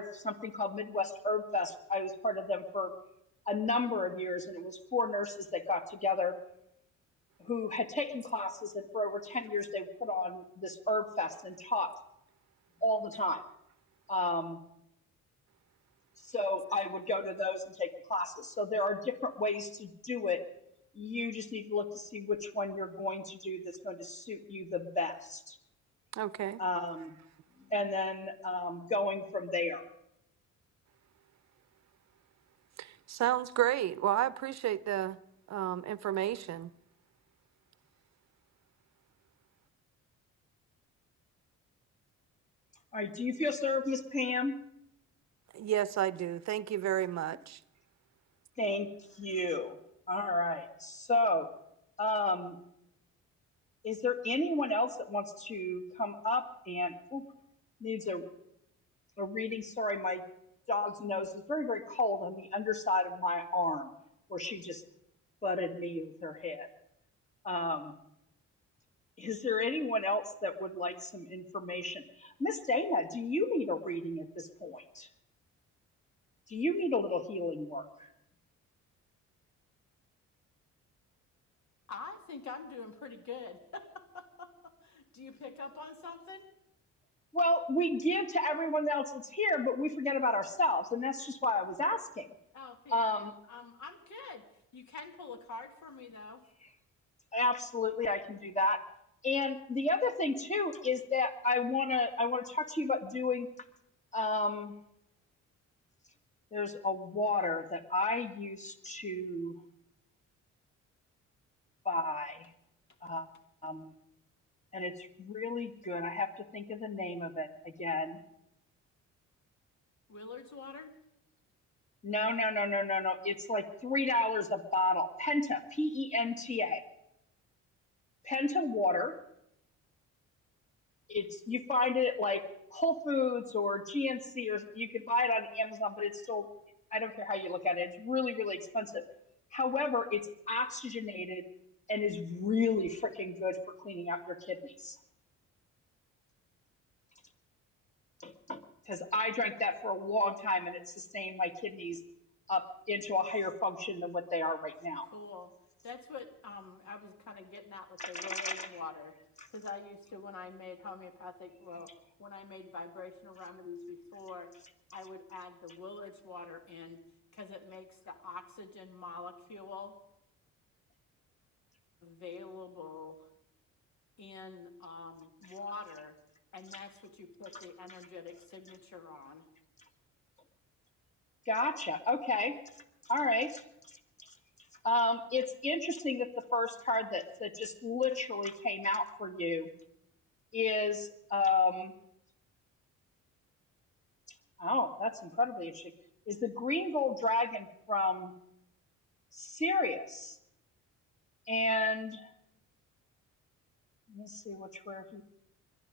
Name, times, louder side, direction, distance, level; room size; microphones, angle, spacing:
voice 1, 0.0-2.9 3.5-6.4 7.4-11.9 12.8-13.4 14.1-14.6 16.3-20.4 21.0-25.6 26.6-27.1 27.7-29.9 42.9-44.5 48.6-49.8 50.1-51.5 52.0-52.6 53.8-57.2 57.8-58.2 59.2-60.3 60.7-63.9 64.3-64.8 65.4-66.7 67.4-67.9 69.2-75.1 76.5-78.1 87.3-92.3 92.9-93.3 97.3-98.8 99.2-103.5 104.1-104.8 106.5-109.5 111.9-112.5 113.0-113.3 113.6-113.9 114.7-118.2 122.0-126.8 128.2-129.1 131.1-132.4 132.7-136.5 136.9-139.1 139.5-141.5 141.9-143.6 143.8-145.0 148.2-152.0 152.5-155.1 158.0-158.7 181.5-182.6 183.1-183.6 184.2-184.3 184.8-189.7 190.5-191.9 194.6-195.9 196.3-198.3 199.3-200.4 201.5-202.3 204.1-205.2, left 2 dB, 25° left, 1.9 m, -32 dB
voice 2, 26.1-26.6 32.8-35.2 35.5-36.7 45.5-47.6, right 12 dB, 60° right, 0.7 m, -31 dB
voice 3, 81.9-86.5 92.5-94.4 94.7-96.4 120.1-120.9 155.1-155.5 155.8-159.2 159.5-161.9 162.2-164.5 164.9-167.0 167.3-169.9 172.0-173.3 174.2-176.2 176.5-179.4, left 4 dB, 65° left, 2.3 m, -46 dB
21.5 x 12.0 x 5.1 m
cardioid pair, 90°, 30 cm